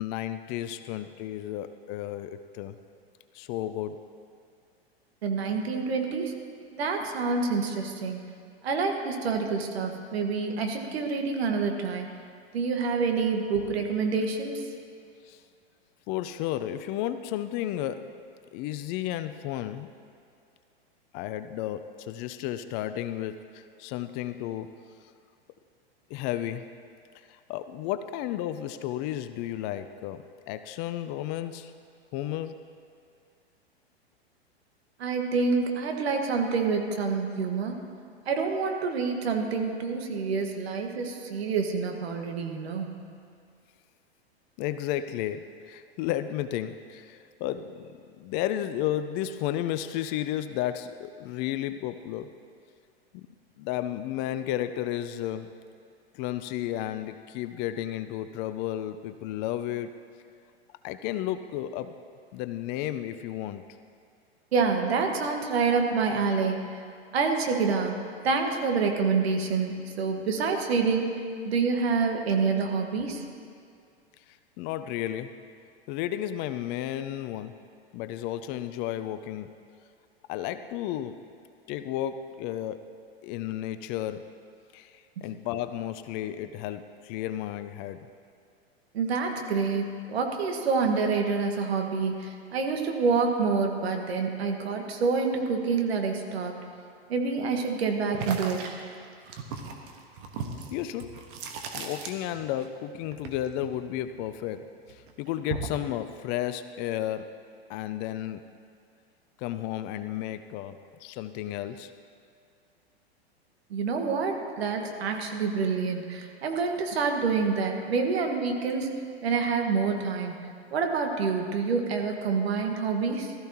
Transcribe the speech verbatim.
nineties, twenties, uh, uh, it uh, so good. The nineteen twenties? That sounds interesting. I like historical stuff. Maybe I should give reading another try. Do you have any book recommendations? For sure, if you want something uh, easy and fun, I had uh, suggested starting with something too heavy. Uh, what kind of stories do you like? Uh, action, romance, humor? I think I'd like something with some humor. I don't want to read something too serious. Life is serious enough already, you know. Exactly. Let me think. Uh, there is uh, this funny mystery series that's really popular. The main character is uh, clumsy and keep getting into trouble. People love it. I can look uh, up the name if you want. Yeah, that sounds right up my alley. I'll check it out. Thanks for the recommendation. So, besides reading, do you have any other hobbies? Not really. Reading is my main one, but is also enjoy walking. I like to take walk uh, in nature and park mostly. It help clear my head. That's great. Walking is so underrated as a hobby. I used to walk more, but then I got so into cooking that I stopped. Maybe I should get back into it. You should. Walking and uh, cooking together would be a perfect. You could get some uh, fresh air and then come home and make uh, something else. You know what? That's actually brilliant. I'm going to start doing that. Maybe on weekends when I have more time. What about you? Do you ever combine hobbies?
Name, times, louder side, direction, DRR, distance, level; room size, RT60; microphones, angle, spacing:
voice 1, 0.0-2.8 3.3-4.1 15.2-15.4 16.1-18.1 18.5-19.9 21.1-24.7 26.1-26.7 27.3-31.7 32.1-32.6 36.2-36.4 44.6-52.3 53.1-53.3 53.6-55.5 56.1-59.9 60.8-62.0 62.3-63.6 74.3-75.3 75.9-77.6 77.9-79.5 80.3-81.2 81.7-82.9 83.2-84.3 84.7-88.1 100.7-101.2 101.7-107.4 107.7-108.5 109.4-111.9, left 12 dB, 35° left, 11 dB, 0.4 m, -33 dB
voice 2, 5.2-6.3 6.7-8.2 8.6-12.1 12.5-14.7 35.0-37.8 38.2-42.9 64.5-66.8 67.1-68.0 68.2-73.2 85.2-85.3 88.9-96.6 97.1-98.7 113.7-120.4 120.7-123.3, right 4 dB, 70° right, 3 dB, 1.6 m, -27 dB
sound 1, 98.1-102.7 102.9-104.6 104.9-105.9, right 5 dB, 55° right, 1.5 m, -37 dB
16.0 x 13.5 x 3.0 m, 2.2 s
hypercardioid pair, 105°, 32 cm